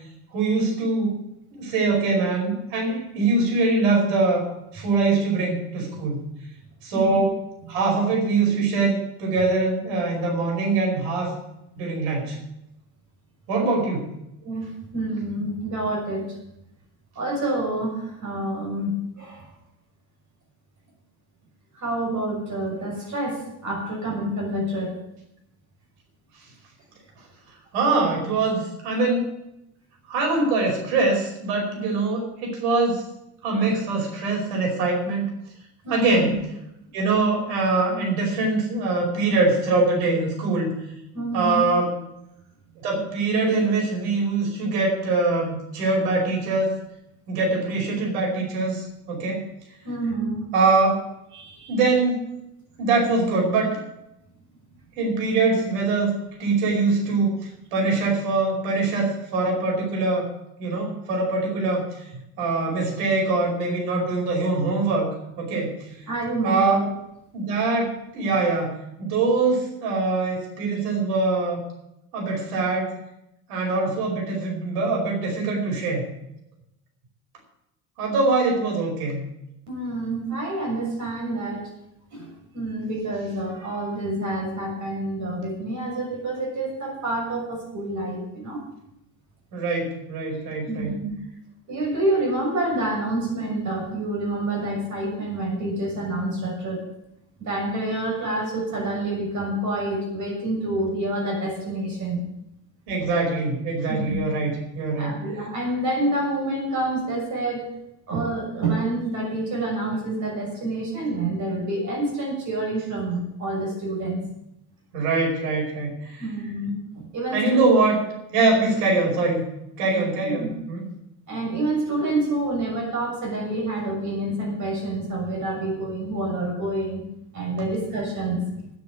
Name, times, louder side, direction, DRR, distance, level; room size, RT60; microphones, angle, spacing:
voice 1, 0.3-1.2 1.5-4.4 4.7-6.2 6.8-7.4 7.7-11.3 11.8-12.4 13.5-14.1 27.7-29.3 30.1-33.0 33.4-35.3 35.9-36.3 36.9-40.7 41.3-42.0 42.8-46.7 47.3-49.4 50.5-51.1 51.7-52.3 52.8-53.8 55.0-56.1 56.4-57.3 57.7-60.3 60.6-62.1 62.4-65.1 65.4-65.7 66.4-66.9 67.3-71.6 72.1-72.9 73.5-76.0 78.0-79.3 89.5-90.9 102.9-105.1 114.9-116.2 117.3-118.0 118.3-119.4 119.8-120.8, right 3 dB, 90° right, 1 dB, 5.2 m, -23 dB
voice 2, 14.4-16.4 17.2-19.5 21.7-25.0 35.8-36.4 41.1-41.7 49.8-50.4 51.3-51.8 66.1-66.8 79.7-81.6 82.1-88.6 90.7-91.1 91.7-96.9 97.4-102.2 103.9-104.2 104.9-107.7 108.1-114.2 116.2-117.7 120.2-120.5 121.3-127.1 127.3-128.5, right 2 dB, 40° right, -1 dB, 6.8 m, -28 dB
9.9 x 9.5 x 9.8 m, 0.83 s
cardioid pair, 130°, 44 cm